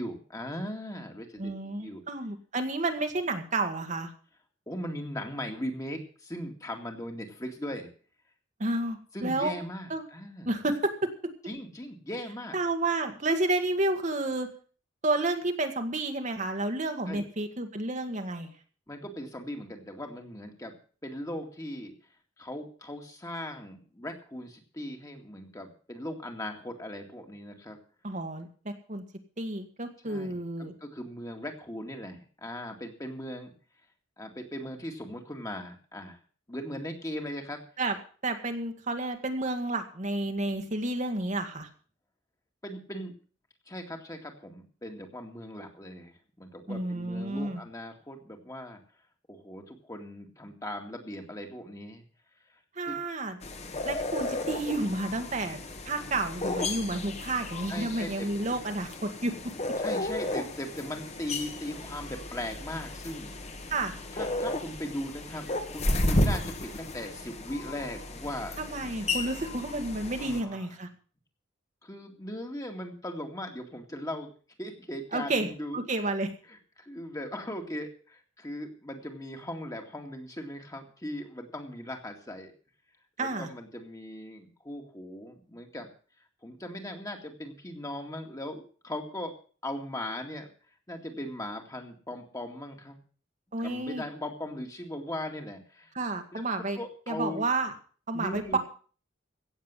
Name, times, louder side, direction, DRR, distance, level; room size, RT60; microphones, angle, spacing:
voice 1, 0.0-2.0 4.7-7.9 9.1-10.5 11.5-12.6 17.1-17.2 18.9-20.8 21.0-21.9 22.4-27.8 30.0-33.5 34.2-36.2 36.5-37.6 42.6-43.1 43.7-48.8 49.3-52.0 52.9-53.0 57.7-58.3 59.8-63.3 64.1-68.6 70.2-70.7 71.8-74.3 74.6-75.8 76.5-82.5 83.2-85.9 86.4-89.3 89.6-90.5 90.9-93.0 93.6-95.9 96.3-97.4 98.1-98.6, left 1 dB, 20° left, 3 dB, 2.3 m, -39 dB
voice 2, 1.4-4.1 8.6-9.5 9.9-10.0 10.5-11.1 12.5-14.5 15.0-18.5 28.0-29.0 29.4-30.7 37.8-38.0 38.2-41.7 46.7-47.6 52.8-53.4 53.8-59.4 63.7-63.9 68.6-70.9 75.1-76.3 83.2-83.5 93.5-94.0 96.0-96.8 97.1-97.7 98.1-98.6, right 2 dB, 40° right, 5 dB, 1.7 m, -30 dB
sound 1, 53.4-70.4, left 1 dB, 35° left, 1.8 m, -33 dB
16.5 x 7.4 x 7.5 m, 0.41 s
head